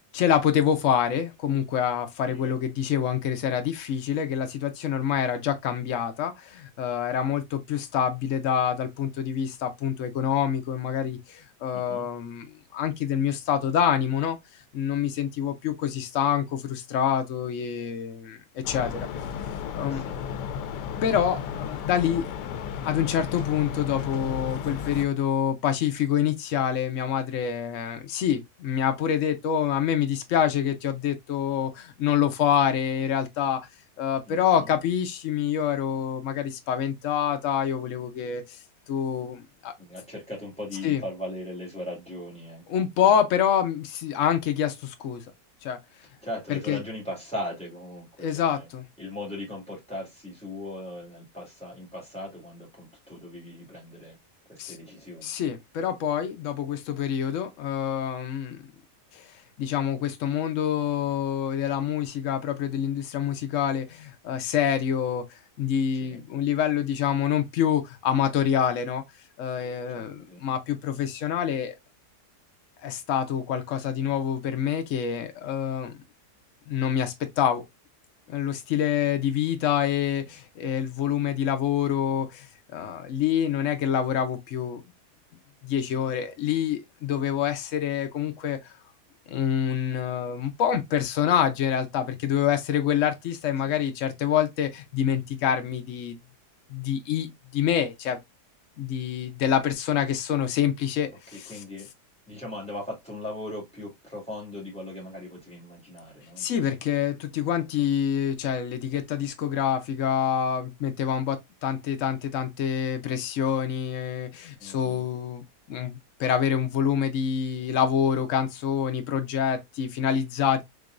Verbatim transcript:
Ce la potevo fare, comunque a fare quello che dicevo anche se era difficile, che la situazione ormai era già cambiata, uhm, era molto più stabile da dal punto di vista appunto economico e magari, Mh-mh. uhm, anche del mio stato d'animo, no, non mi sentivo più così stanco, frustrato, ehm, eccetera. Uhm, però da lì, ad un certo punto, dopo quel periodo pacifico iniziale, mia madre sì, mi ha pure detto: "Oh, a me mi dispiace che ti ho detto non lo fare in realtà, uhm, però capiscimi, io ero magari spaventata, io volevo che tu a" Quindi ha cercato un po' di sì. far valere le sue ragioni, ecco. Un po', però, mhmm, sì, ha anche chiesto scusa, cioè, Certo, le sue perché ragioni passate comunque, esatto. il modo di comportarsi suo nel passa in passato quando appunto tu dovevi prendere queste S decisioni. sì, però poi dopo questo periodo, uhm, diciamo questo mondo della musica, proprio dell'industria musicale, uhm, serio, di Sì, un livello diciamo non più amatoriale, no, certo, uhm, sì. ma più professionale, è stato qualcosa di nuovo per me che, uhm, non mi aspettavo. Lo stile di vita e e il volume di lavoro, uhm, lì non è che lavoravo più dieci ore, lì dovevo essere comunque un un po' un personaggio in realtà, perché dovevo essere quell'artista e magari certe volte dimenticarmi di di i di me, cioè di della persona che sono semplice. Okay, quindi diciamo andava fatto un lavoro più profondo di quello che magari potevi immaginare, no, Sì, perché tutti quanti cioè l'etichetta discografica metteva un bo tante, tante, tante pressioni, ehm, su mh-mh. mhmm, per avere un volume di lavoro, canzoni, progetti finalizzati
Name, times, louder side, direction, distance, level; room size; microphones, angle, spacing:
voice 1, 0.1-14.4 14.7-19.0 19.7-20.0 21.0-22.3 22.8-33.7 34.0-38.6 38.9-39.7 40.8-41.0 42.7-45.2 45.6-45.8 46.5-46.8 48.2-48.8 54.6-54.8 55.2-58.6 59.1-59.3 59.6-65.2 65.6-69.0 69.4-71.8 72.8-75.9 76.7-77.6 78.3-82.5 82.7-84.8 85.6-88.7 89.3-96.2 96.7-98.2 98.8-101.6 106.4-115.4 115.7-120.6, left 9 dB, 60° left, 1.0 m, -26 dB
voice 2, 11.7-12.1 19.9-20.2 34.3-34.7 39.8-42.6 43.0-43.2 46.2-48.7 49.0-54.2 54.5-55.3 66.0-66.2 69.9-70.4 80.2-80.3 101.3-101.9 102.3-106.6 114.6-115.0, left 1 dB, 5° left, 2.2 m, -38 dB
sound 1, 18.6-25.0, left 7 dB, 85° left, 1.2 m, -34 dB
3.8 x 3.3 x 2.5 m
omnidirectional pair, 1.8 m